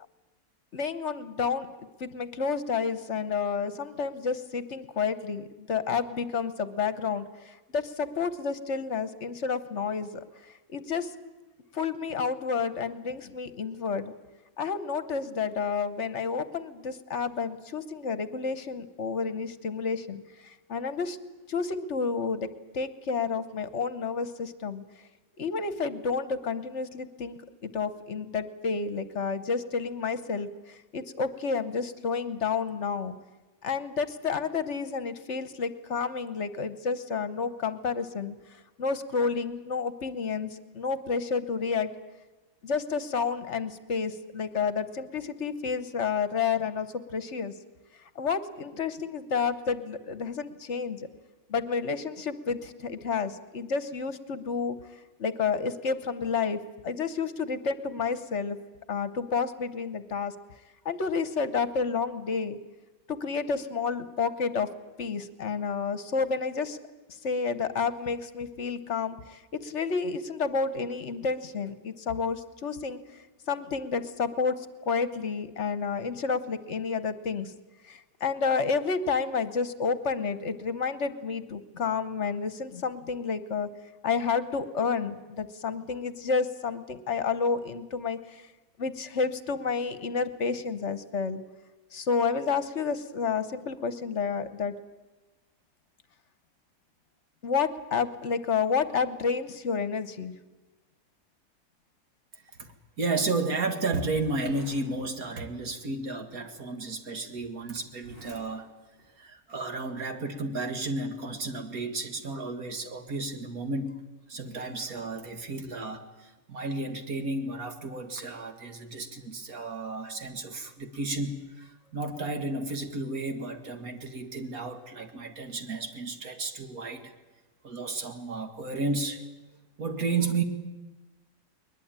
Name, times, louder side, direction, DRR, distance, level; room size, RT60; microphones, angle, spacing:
voice 1, 0.7-1.7 2.0-10.2 10.7-11.1 11.7-14.1 14.6-21.2 21.5-22.5 22.7-24.8 25.4-33.2 33.6-38.3 38.8-41.9 42.6-47.5 48.2-51.1 51.5-54.8 55.2-58.6 58.9-60.3 60.8-62.6 63.1-64.7 65.0-66.8 67.2-73.0 73.5-77.5 77.9-83.7 84.0-88.4 88.8-91.4 91.9-94.7 97.4-100.3, left 5 dB, 55° left, 12 dB, 1.2 m, -30 dB
voice 2, 102.3-108.7 109.2-127.1 127.6-129.2 129.8-130.4, right 3 dB, 80° right, 6 dB, 2.4 m, -33 dB
Zipper (clothing), 103.9-104.0 104.3-104.8 105.7-105.8 106.7-106.8 107.9-108.4 108.8-109.1, right 1 dB, 40° right, 8.3 m, -50 dB
21.5 x 20.5 x 8.8 m, 1.2 s
omnidirectional pair, 1.5 m